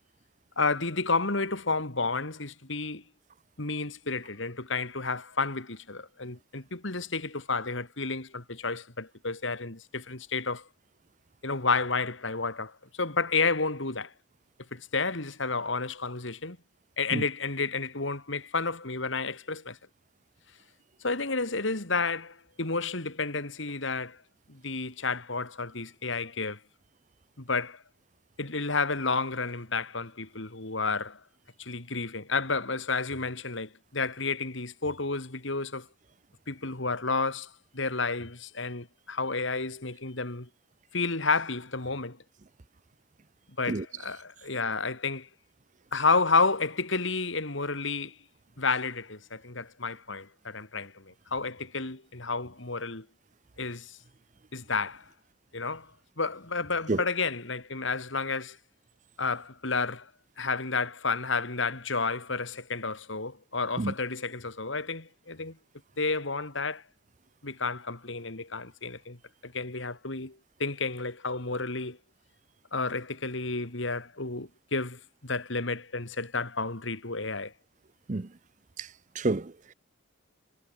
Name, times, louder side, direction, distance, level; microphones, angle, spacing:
voice 1, 0.6-3.0 3.6-10.7 11.4-14.1 14.7-16.6 17.0-19.8 21.0-24.2 24.5-26.6 27.4-27.8 28.4-31.2 31.6-35.9 36.5-40.5 40.9-42.2 43.6-45.3 45.9-48.2 48.6-53.1 53.6-54.0 54.5-55.0 55.5-55.9 56.2-58.6 59.2-60.1 60.4-65.6 66.0-66.8 67.4-72.0 72.7-77.5, left 4 dB, 70° left, 2.8 m, -31 dB
voice 2, 79.2-79.7, right 2 dB, 35° right, 0.6 m, -29 dB
head